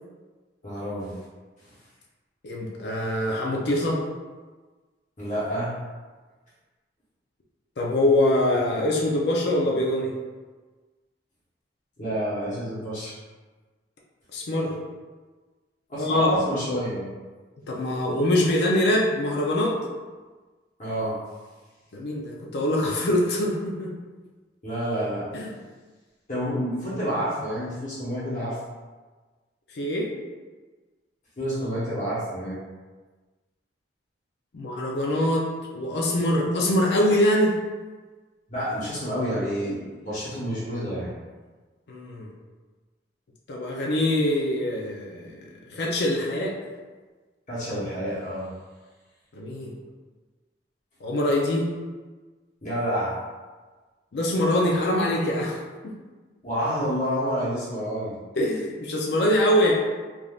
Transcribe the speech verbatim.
اه. يبقى حمو الطيخة. لا. طب هو اسود البشرة ولا بيضاني؟ لا، اسود البشرة. اسمر. اسمر اه. اسمر شوية. طب ما ومش بيغني راب مهرجانات؟ اه. ده مين ده؟ كنت اقول لك عفروت. لا لا لا. طب المفروض تبقى عارفه، يعني انت في اسمه ما كده عارفه. في ايه؟ في اسمه ما تبقى عارفه يعني. مهرجانات واسمر اسمر قوي يعني. لا مش اسمه قوي يعني، بشرته مش بيضة يعني. مم. طب اغانيه آه، خدش الحياة. كاتشة بالحياة اه. ده مين؟ عمر ايدي. جدع. ده اسمراني حرام عليك يا عم. وعاد والله عمر هيدي اسمراني. مش اسمراني قوي.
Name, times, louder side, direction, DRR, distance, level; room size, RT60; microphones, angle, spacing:
voice 1, 0.6-1.1 5.2-5.7 12.0-13.1 15.9-17.1 20.8-21.2 24.6-25.3 26.3-28.6 31.4-32.6 38.5-41.1 47.5-48.5 52.6-53.2 56.4-58.1, equal, 45° left, -9 dB, 0.9 m, -29 dB
voice 2, 2.4-4.0 7.8-10.1 14.3-14.8 16.0-16.4 17.7-19.8 21.9-23.9 25.3-25.5 29.7-30.1 34.5-37.6 41.9-42.3 43.5-46.6 49.3-49.7 51.0-51.7 54.1-55.6 55.8-55.9 58.4-59.7, left 1 dB, 65° left, -2 dB, 0.5 m, -24 dB
3.4 x 2.4 x 2.3 m, 1.3 s
head